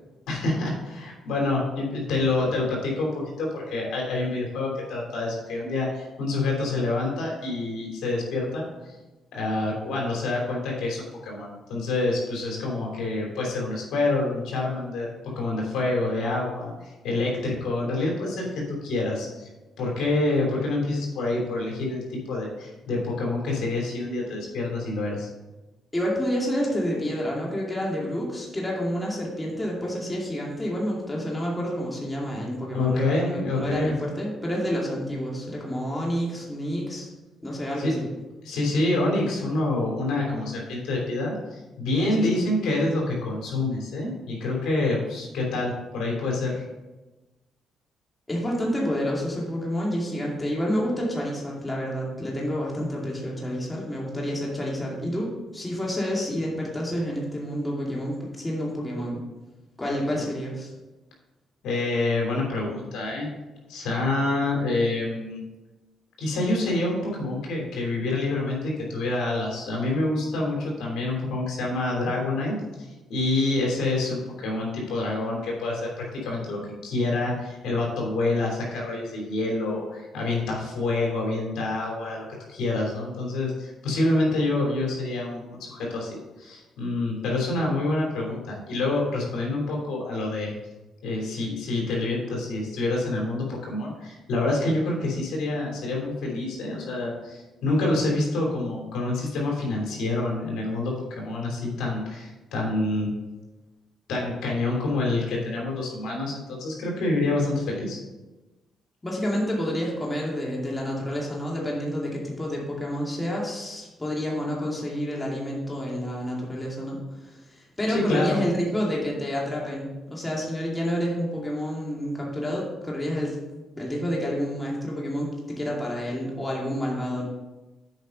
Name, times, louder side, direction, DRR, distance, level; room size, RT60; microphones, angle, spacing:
voice 1, 0.3-9.0 9.3-15.1 15.3-19.5 19.8-25.3 32.7-34.1 37.8-37.9 38.4-46.6 60.1-60.2 61.6-63.3 63.7-65.4 66.2-90.5 91.0-103.1 104.1-108.0 117.9-118.4, left 2 dB, 80° left, -2 dB, 3.0 m, -27 dB
voice 2, 25.9-37.1 37.4-38.1 42.1-42.4 48.3-59.2 59.8-60.7 109.0-123.4 123.8-127.2, equal, 15° left, -3 dB, 2.4 m, -29 dB
8.0 x 5.2 x 5.4 m, 1.1 s
cardioid pair, 90°, 0 cm